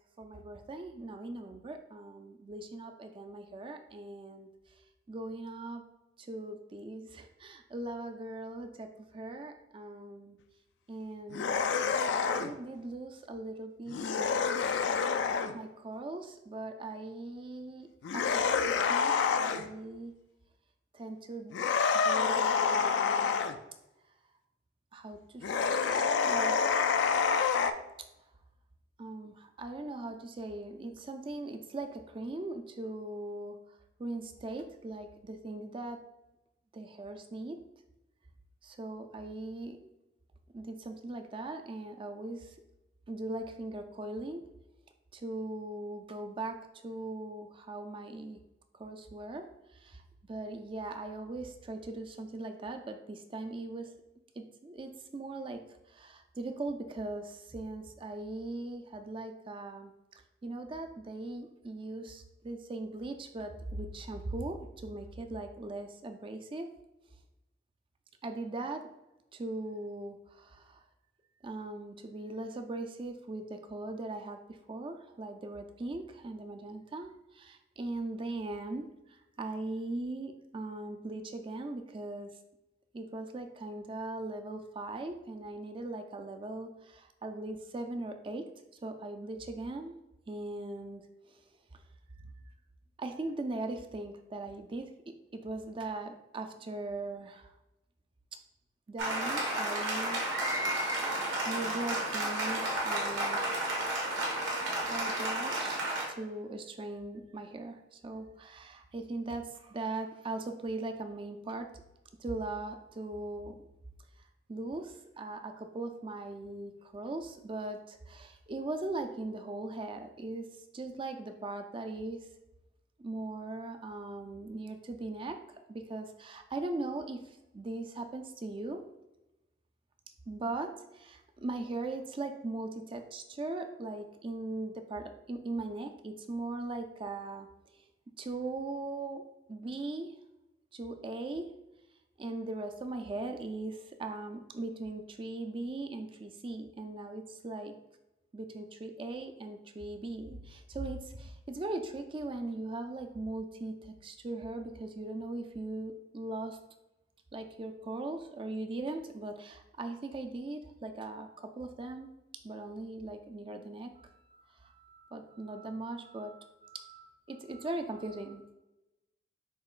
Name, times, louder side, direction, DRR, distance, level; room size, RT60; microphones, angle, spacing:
voice 1, 0.2-4.5 5.1-5.8 6.2-8.9 9.1-10.4 10.9-11.8 12.3-14.5 15.5-17.9 18.1-20.1 20.9-21.5 21.9-23.4 24.9-27.1 29.0-33.6 34.0-36.0 36.7-37.6 38.6-39.9 40.5-42.6 43.1-44.4 45.1-46.6 46.8-48.4 48.7-49.4 49.7-50.0 50.3-53.9 54.4-55.6 55.9-59.9 60.4-66.7 68.2-68.8 69.3-70.8 71.4-74.4 74.7-82.3 82.9-88.4 88.8-89.9 90.3-91.0 93.0-94.9 95.3-97.5 98.9-101.1 101.5-103.5 104.9-105.8 106.1-111.7 112.2-113.7 114.5-120.5 120.7-122.3 123.0-127.2 127.5-128.8 130.3-137.5 138.2-139.2 139.5-140.1 140.7-141.5 142.2-147.7 148.3-156.6 157.3-162.1 162.4-168.4, right 2 dB, 30° right, 6 dB, 0.3 m, -40 dB
sound 1, 11.3-12.5 13.9-15.5 18.0-19.7 21.5-23.6 25.4-27.7, left 5 dB, 70° left, 0.3 m, -28 dB
Applause, 99.0-106.1, right 1 dB, 90° right, 1.2 m, -32 dB
6.7 x 2.9 x 2.4 m, 0.95 s
head